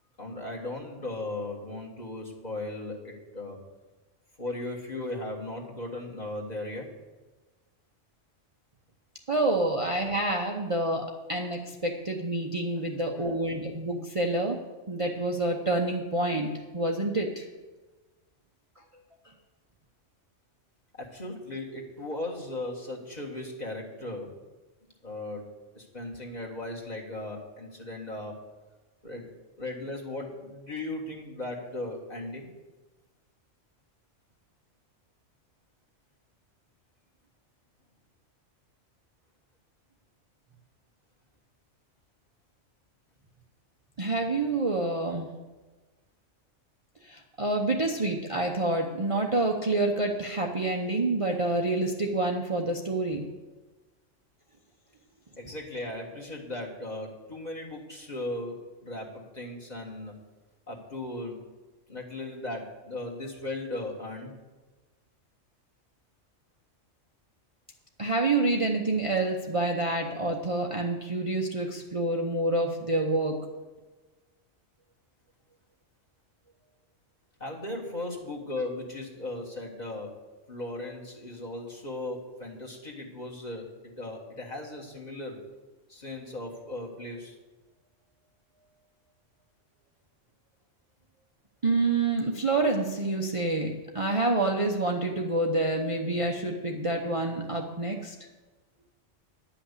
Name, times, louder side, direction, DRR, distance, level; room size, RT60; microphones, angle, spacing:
voice 1, 0.2-3.6 4.4-6.9 12.8-13.1 21.0-24.3 25.0-25.5 25.7-28.4 29.0-29.3 29.6-32.5 55.4-60.2 60.7-61.3 61.9-64.3 77.4-80.2 80.5-85.4 85.9-87.4, left 2 dB, 35° left, -1 dB, 1.8 m, -37 dB
voice 2, 9.3-14.6 14.9-17.5 44.0-45.3 47.0-53.3 68.0-73.5 91.6-98.1, right 2 dB, 30° right, 1 dB, 0.7 m, -28 dB
11.0 x 5.9 x 8.2 m, 1.2 s
omnidirectional pair, 1.3 m